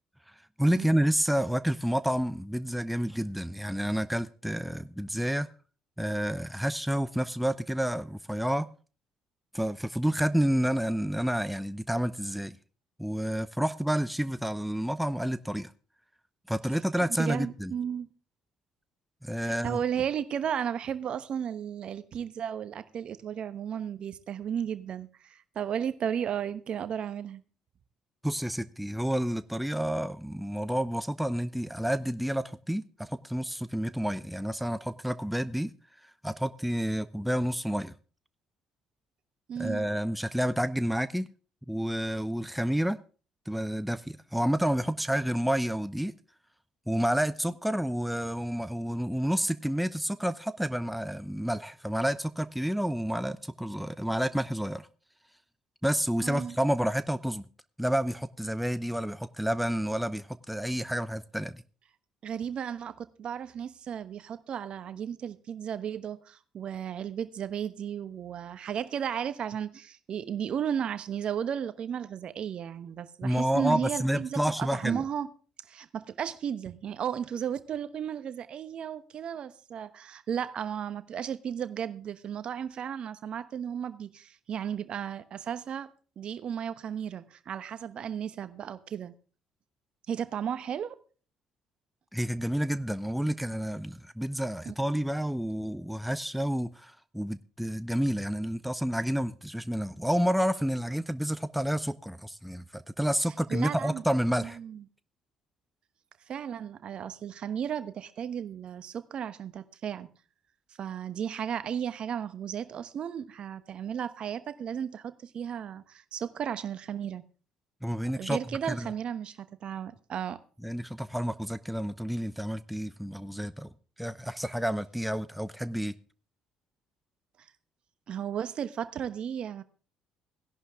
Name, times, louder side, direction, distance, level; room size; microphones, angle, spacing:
voice 1, 0.3-5.5 6.0-8.7 9.5-12.5 13.0-15.7 16.5-17.7 19.2-19.8 28.2-35.7 36.0-37.9 39.6-41.3 41.7-43.0 43.5-46.1 46.9-54.9 55.8-57.4 57.8-61.6 73.2-75.0 92.1-104.6 117.8-118.4 118.7-118.9 120.6-123.7 124.0-126.0, equal, ahead, 0.7 m, -29 dB
voice 2, 17.2-18.1 19.4-27.4 39.5-39.8 56.2-56.6 62.2-75.3 75.7-89.1 90.1-91.0 94.7-94.8 95.6-95.7 103.5-104.0 104.4-104.8 106.3-110.1 110.8-117.2 118.2-120.4 128.1-129.6, right 8 dB, 55° right, 1.1 m, -34 dB
17.0 x 11.0 x 3.6 m
hypercardioid pair, 55°, 2 cm